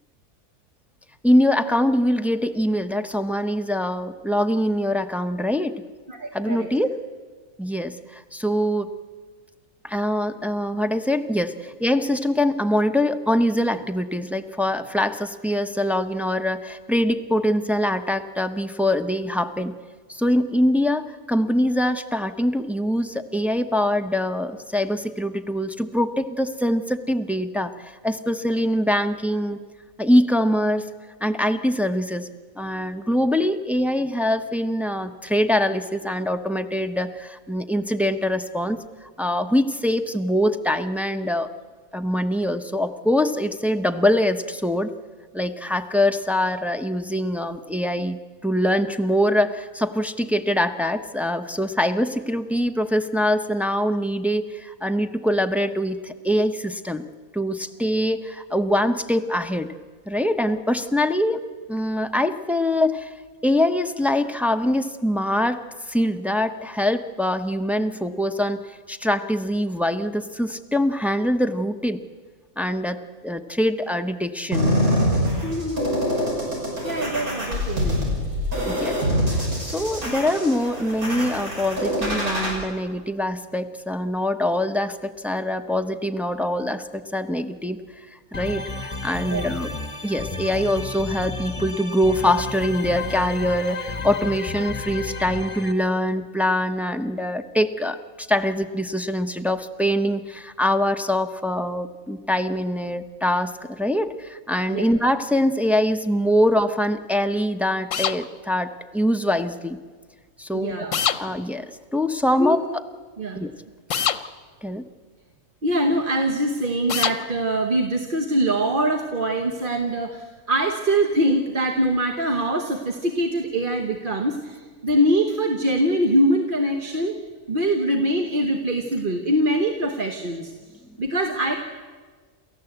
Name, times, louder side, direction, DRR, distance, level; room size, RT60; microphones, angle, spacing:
voice 1, 1.2-5.8 6.3-6.9 7.6-8.9 9.8-19.7 20.1-29.6 30.0-30.9 31.2-32.3 32.6-41.5 41.9-44.9 45.3-57.0 57.3-59.8 60.1-61.4 61.7-63.1 63.4-68.6 68.9-72.0 72.6-74.7 78.6-79.0 79.3-87.8 88.3-89.7 90.0-109.8 110.4-110.9 111.2-112.9 113.3-113.5 114.6-114.9, left 1 dB, ahead, 6 dB, 0.5 m, -23 dB
voice 2, 6.1-6.7 75.4-76.2 76.8-78.0 86.4-86.5 89.3-89.6 104.7-104.9 110.5-111.0 112.4-112.6 113.2-113.4 115.6-127.2 127.5-130.5 131.0-131.6, right 1 dB, 40° right, 4 dB, 1.3 m, -23 dB
sound 1, 74.5-82.5, equal, 85° right, 5.9 m, -24 dB
sound 2, 88.3-95.7, left 4 dB, 25° left, 1.2 m, -32 dB
sound 3, 107.9-108.2 110.9-111.2 113.9-114.2 116.9-117.2, left 8 dB, 65° left, 1.1 m, -23 dB
28.5 x 14.0 x 8.0 m, 1.5 s
omnidirectional pair, 1.5 m